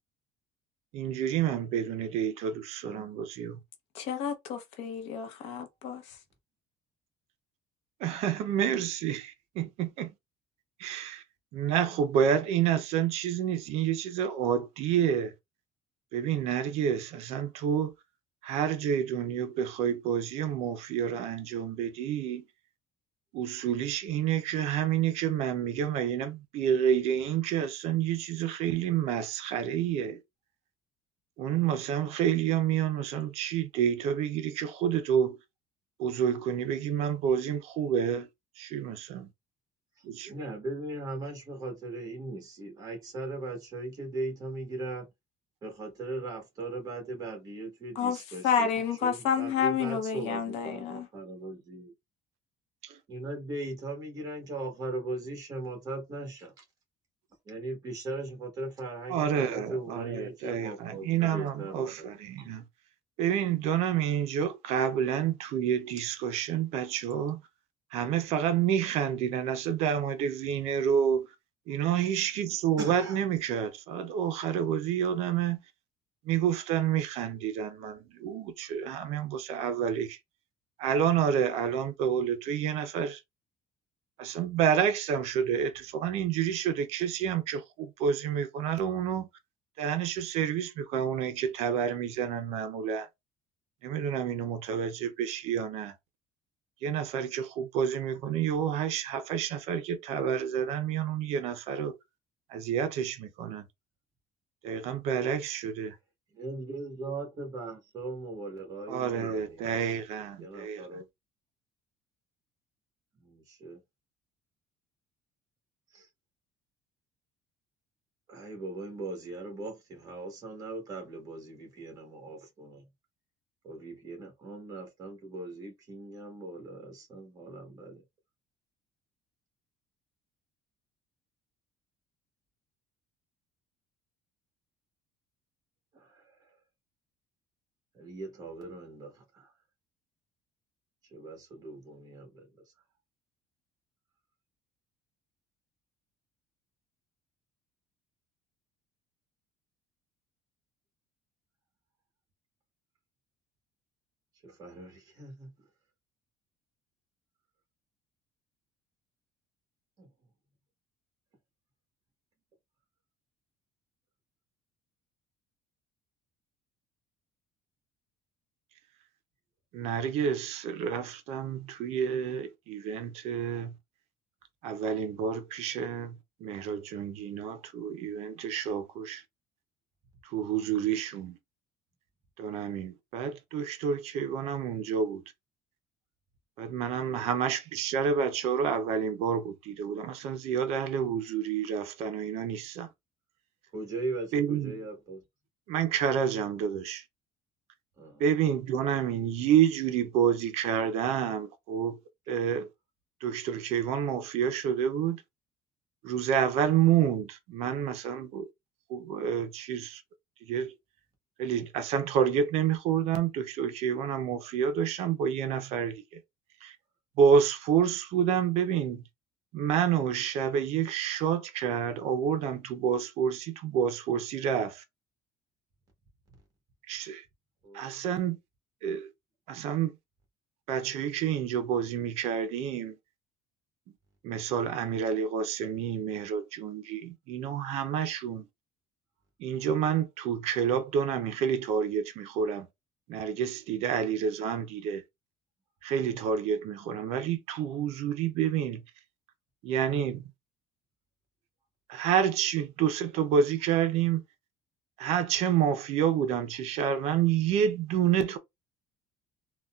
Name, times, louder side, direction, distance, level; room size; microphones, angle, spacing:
voice 1, 0.9-3.6 8.0-10.1 10.8-11.2 11.5-15.3 16.1-17.9 18.4-22.4 23.3-30.2 31.4-35.4 36.0-38.3 38.6-39.3 40.0-40.4 52.8-53.0 59.1-62.6 63.2-67.4 67.9-71.3 71.7-75.6 76.3-80.2 80.8-83.2 84.2-89.3 89.8-93.1 93.8-96.0 96.8-102.0 102.5-103.7 104.6-105.9 108.9-110.8 169.7-173.8 174.6-179.2 180.2-181.4 182.4-185.2 186.6-192.9 194.3-194.8 195.7-197.0 198.2-202.0 202.3-202.7 203.2-205.2 206.0-208.5 208.9-210.0 210.5-210.7 211.4-216.2 216.6-216.8 217.2-219.0 219.5-224.8 226.9-227.3 227.7-228.4 228.8-229.1 229.5-229.9 230.7-232.9 234.2-238.4 239.4-242.7 243.1-245.0 245.8-248.8 249.6-250.2 251.9-254.2 255.0-258.4, right 8 dB, 60° right, 0.5 m, -29 dB
voice 2, 3.9-6.0 48.0-48.2 48.4-51.1, left 7 dB, 65° left, 0.7 m, -30 dB
voice 3, 40.3-45.1 45.6-48.7 49.0-51.9 53.1-56.6 57.5-62.1 62.4-62.5 72.8-73.2 106.3-110.0 110.4-111.0 113.2-113.8 115.9-116.1 118.3-122.9 123.6-128.0 135.9-136.5 137.9-139.5 141.1-142.5 154.4-155.5 160.0-160.1 187.1-187.3 193.7-195.2 198.0-198.2 227.6-227.9, right 2 dB, 30° right, 1.2 m, -39 dB
3.9 x 2.2 x 2.3 m
cardioid pair, 175°, 12 cm